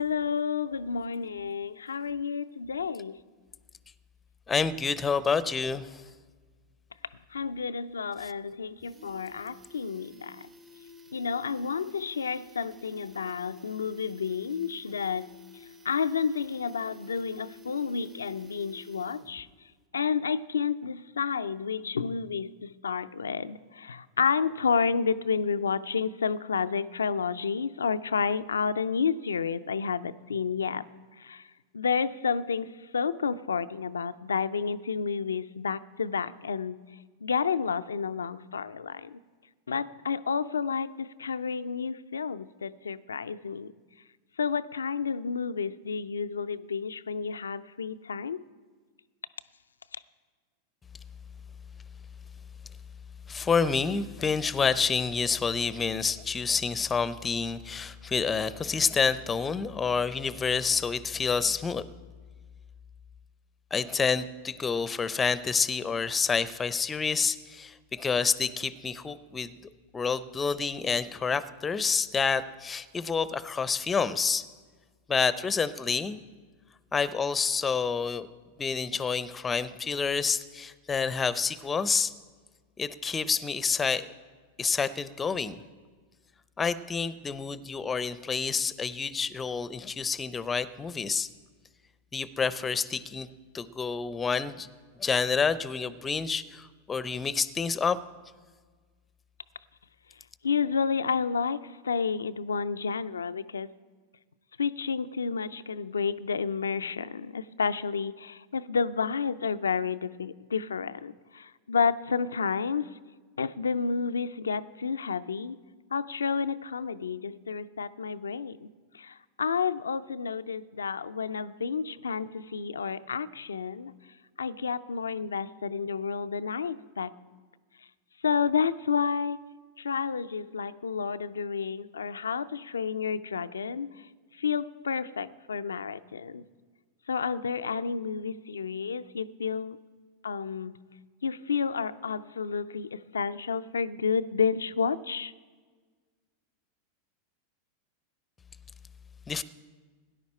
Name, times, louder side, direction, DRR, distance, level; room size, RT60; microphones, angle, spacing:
voice 1, 0.0-3.2 7.3-10.5 11.1-15.3 15.8-19.5 19.9-30.8 31.2-31.5 31.7-36.8 37.2-39.2 39.7-43.7 44.4-48.4 100.4-103.7 104.6-112.9 113.4-115.6 115.9-118.7 118.9-123.9 124.4-127.1 128.2-129.4 129.8-134.1 134.3-136.5 137.1-139.8 140.2-140.8 141.2-145.3, left 6 dB, 85° left, 14 dB, 0.4 m, -30 dB
voice 2, 4.5-6.0 53.3-61.8 63.7-69.5 69.9-74.5 75.1-76.2 76.9-78.3 78.6-82.1 82.8-84.1 84.6-85.6 86.6-91.3 92.1-93.3 93.5-94.7 95.0-98.0 149.3-149.4, left 5 dB, 20° left, 16 dB, 0.6 m, -28 dB
sound 1, 7.9-8.0 8.3-8.4 8.7-19.5 19.8-19.9, left 4 dB, 25° right, 1.1 m, -51 dB
17.0 x 10.5 x 4.3 m, 1.5 s
hypercardioid pair, 100°, 0 cm